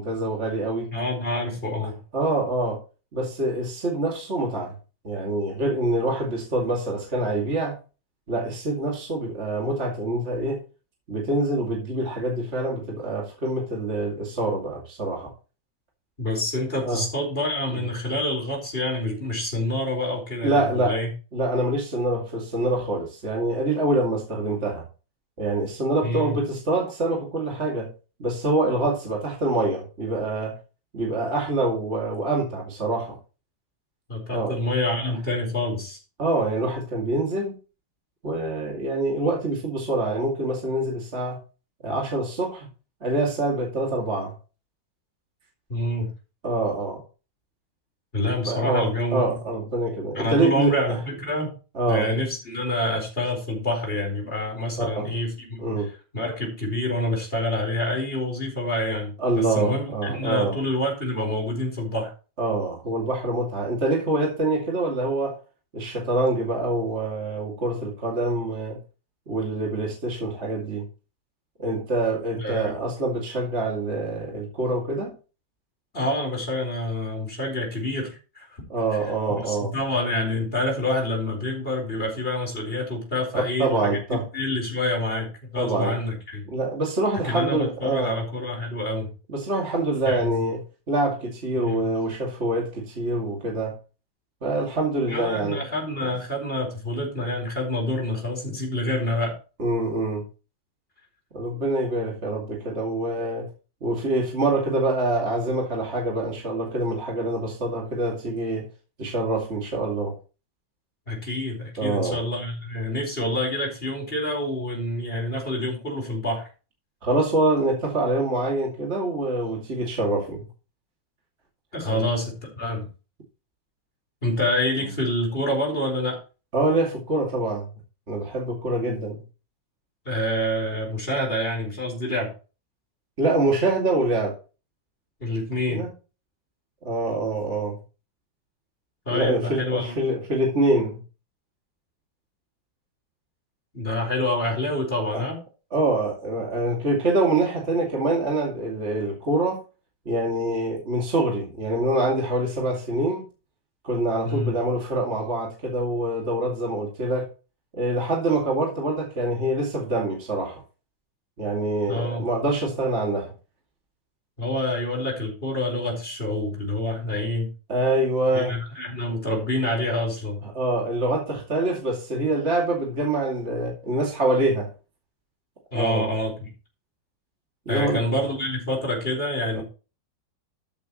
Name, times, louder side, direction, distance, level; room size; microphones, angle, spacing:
voice 1, 0.0-0.9 2.1-2.8 3.1-4.7 5.0-7.8 8.3-10.6 11.1-15.3 16.8-17.0 20.4-21.0 21.3-24.8 25.4-27.9 28.2-30.5 30.9-33.2 34.3-34.6 35.0-35.1 36.2-37.6 38.2-41.4 41.8-42.7 43.0-44.3 46.4-47.0 48.4-51.0 51.7-52.1 54.8-55.1 55.6-55.9 59.2-60.6 62.4-65.3 65.7-68.8 69.3-70.9 71.6-75.1 78.7-79.7 83.3-84.2 85.6-85.9 86.5-88.2 89.3-90.6 90.9-93.7 94.4-95.6 96.0-96.1 99.6-100.2 101.3-103.5 103.8-108.7 109.0-110.1 111.8-112.2 117.0-120.5 121.9-122.1 126.5-127.7 128.1-129.2 133.2-134.3 135.7-135.9 136.8-137.8 139.1-141.0 145.1-145.2 145.7-149.6 150.1-153.2 153.8-157.3 157.7-160.6 161.4-163.3 167.7-168.5 170.4-174.7 175.7-176.1 177.7-178.1 179.6-179.7, right 2 dB, 35° right, 2.7 m, -25 dB
voice 2, 0.9-2.0 16.2-21.1 26.0-26.4 34.1-36.0 45.7-46.1 48.1-49.4 50.1-51.5 51.9-55.3 55.8-55.9 56.1-62.1 72.4-72.7 75.9-78.6 79.3-85.3 85.5-86.5 87.2-89.1 90.1-90.4 91.6-91.8 95.1-99.3 111.1-116.4 121.7-122.9 124.2-126.2 130.0-132.3 135.2-135.9 139.1-139.9 143.7-145.4 154.2-154.6 161.9-162.3 164.4-167.5 168.3-170.4 175.7-176.5 177.7-179.6, left 1 dB, 30° left, 4.8 m, -27 dB
13.0 x 8.4 x 3.1 m
omnidirectional pair, 2.1 m